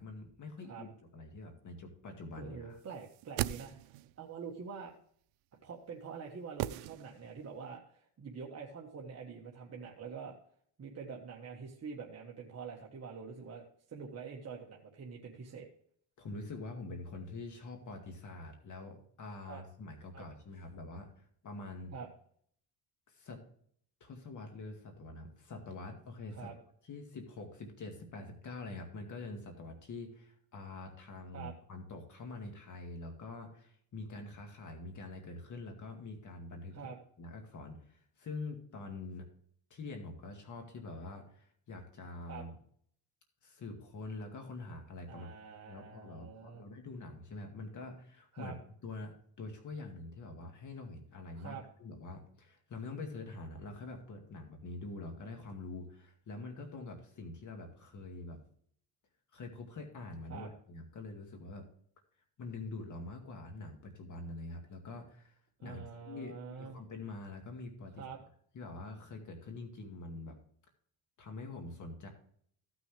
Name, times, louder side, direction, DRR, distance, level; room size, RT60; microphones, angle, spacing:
voice 1, 0.0-2.8 16.2-21.9 23.1-23.4 24.0-26.5 26.9-36.8 37.2-39.3 39.7-42.6 43.4-45.3 45.7-48.5 48.8-58.4 59.3-61.6 62.4-68.0 68.5-70.4 71.2-72.1, left 3 dB, 40° left, 3 dB, 2.2 m, -45 dB
voice 2, 2.3-4.9 5.6-10.4 10.8-15.7 19.5-19.6 20.1-20.3 21.9-22.1 26.3-26.6 31.3-31.5 36.7-37.0 42.3-42.4 45.1-46.6 48.3-48.6 51.4-51.6 60.3-60.5 65.6-66.8 68.0-68.2, right 5 dB, 35° right, -1 dB, 1.5 m, -46 dB
sound 1, 3.0-4.2 6.6-7.5 7.8-7.9, right 15 dB, 90° right, 0.6 m, -38 dB
15.5 x 6.1 x 3.4 m, 0.62 s
cardioid pair, 115°, 44 cm